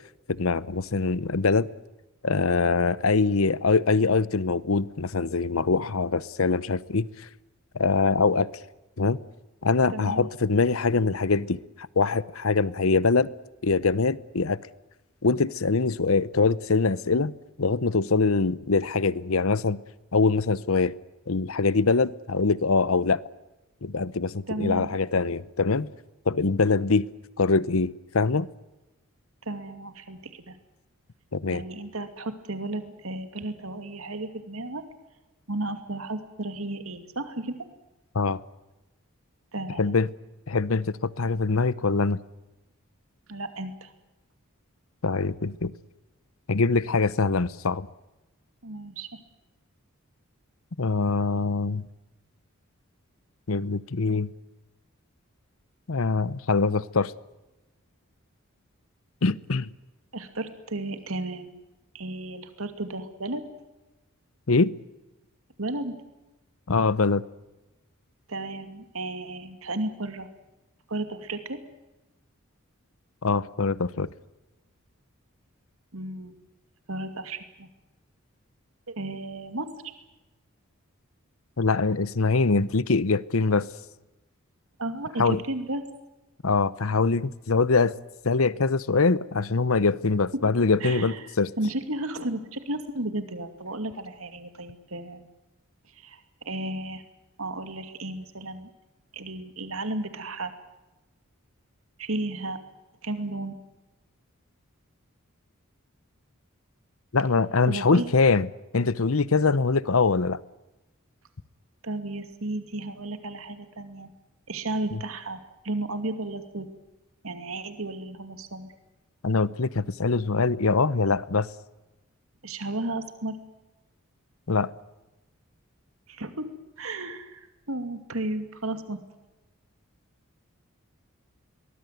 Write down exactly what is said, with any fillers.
في دماغك مثلا بلد، آه، اي اي اي ايتم موجود مثلا زي مروحه غساله مش عارف ايه، آه، او اكل. تمام. انا هحط تمام. في دماغي حاجه من الحاجات دي، واحد حاجه من هي بلد يا جماد يا اكل. وانت تساليني سؤال، تقعدي تساليني اسئله لغايه ما توصلي لل- للحاجه دي. يعني مثلا اول مثلا سؤال، الحاجه دي بلد، هقول لك اه او لا، يبقى انت مثلا تنقل على تمام. حاجه تانية. تمام. طب البلد دي في قاره ايه؟ فاهمه؟ تمام، آه، فهمت كده. تمام. يعني انت هتحط بلد آه، بلد او اي حاجة في دماغك، وانا هفضل احذر هي ايه، صح كده؟ اه. تمام. تحب تحب انت تحط حاجه في دماغك ولا انا؟ لا، انت. طيب انت، هجيب لك حاجه سهله مش صعبه. ماشي. آه... اجيب لك ايه؟ آه خلاص اخترت. اخترت. آه، تمام. ايه اللي اخترته ده؟ بلد؟ ايه؟ بلد. اه بلد. تمام. إيه في أنهي قارة؟ في قارة أفريقيا؟ اه في قارة افريقيا. مم. في قارة أفريقيا. إيه، مصر؟ لا اسمعيني، انت ليكي اجابتين بس. اه، حاول. إجابتين بس؟ اه فحاولي انت تزودي تسألي كذا سؤال عشان هما اجابتين بس، بعد الاجابتين يبقى انت أنا خسرت. شكلي هخسر، شكلي هخسر بجد بقى. طب أقول لك على حاجة طيب. إيه، أقول لك إيه مثلا؟ ال- العلم بتاعها فيها كام لون؟ لا ما انا مش ولو هقول في. كام، انت تقولي لي كذا انا هقول لك اه ولا لا. طب يا سيدي، هقول لك على حاجة تانية. الشعب بتاعها لونه أبيض ولا أسود؟ يعني عادي ولا اللي هم السمر؟ انا قلت لك هتسألي سؤال يا اه يا لا بس. شعبها أسمر؟ لا. آه، طيب خلاص، مصر.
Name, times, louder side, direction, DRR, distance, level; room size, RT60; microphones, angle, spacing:
voice 1, 0.3-1.7 2.2-7.3 7.7-8.5 9.0-9.2 9.6-13.3 13.6-14.6 15.2-17.3 17.6-19.8 20.1-20.9 21.3-23.2 23.8-25.9 26.3-27.1 27.4-28.5 31.3-31.6 38.1-38.4 39.8-40.1 40.5-42.2 45.0-45.7 46.5-47.9 50.8-51.9 53.5-54.3 55.9-57.1 59.2-59.7 64.5-64.7 66.7-67.2 73.2-74.1 81.6-83.7 85.2-85.4 86.4-87.9 88.2-91.5 107.1-108.5 108.7-110.4 114.9-115.0 119.2-121.5 124.5-124.7, left 4 dB, 75° left, 19 dB, 0.9 m, -23 dB
voice 2, 9.9-10.3 24.5-25.0 29.4-30.6 31.5-34.8 35.5-37.6 39.5-39.9 43.3-43.9 48.6-49.2 60.1-61.5 61.9-63.4 65.6-66.0 68.3-70.3 70.9-71.6 75.9-76.4 76.9-77.7 78.9-79.7 84.8-85.8 90.8-95.3 95.9-97.0 97.4-98.7 99.1-100.5 102.0-102.6 103.0-103.6 107.7-108.1 111.8-114.1 114.5-116.7 117.2-118.7 122.4-123.4 126.1-126.5 126.8-129.0, right 2 dB, 75° right, 8 dB, 2.6 m, -33 dB
22.5 x 21.0 x 9.4 m, 1.0 s
head